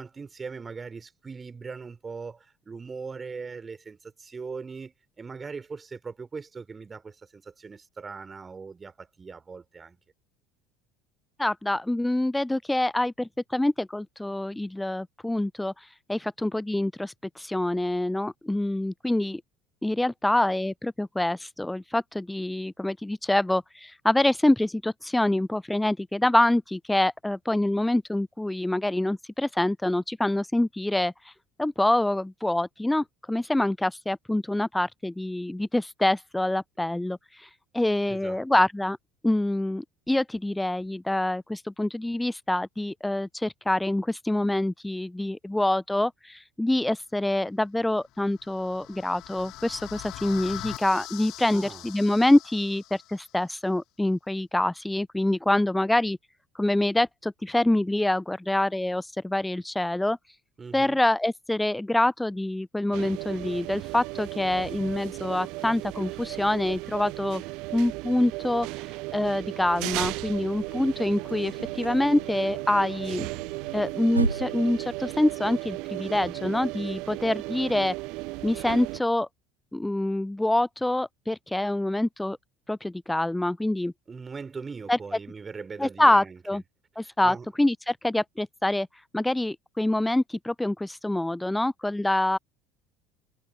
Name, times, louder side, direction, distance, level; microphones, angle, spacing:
voice 1, 0.0-10.0 38.1-38.6 51.5-51.8 60.6-61.0 84.1-86.4 87.0-87.5, right 5 dB, 25° right, 4.1 m, -40 dB
voice 2, 11.4-19.4 19.8-31.3 31.6-39.0 39.2-56.2 56.5-60.4 60.7-67.5 67.7-73.3 73.7-77.9 78.4-79.3 79.7-82.4 82.7-83.9 84.9-85.0 85.8-86.6 87.0-92.4, left 1 dB, 5° left, 0.4 m, -26 dB
sound 1, 48.2-53.2, left 18 dB, 50° left, 3.1 m, -42 dB
sound 2, 62.9-79.0, right 24 dB, 55° right, 0.4 m, -35 dB
sound 3, 69.7-75.6, right 2 dB, 85° right, 1.9 m, -37 dB
figure-of-eight pair, 65°, 0 cm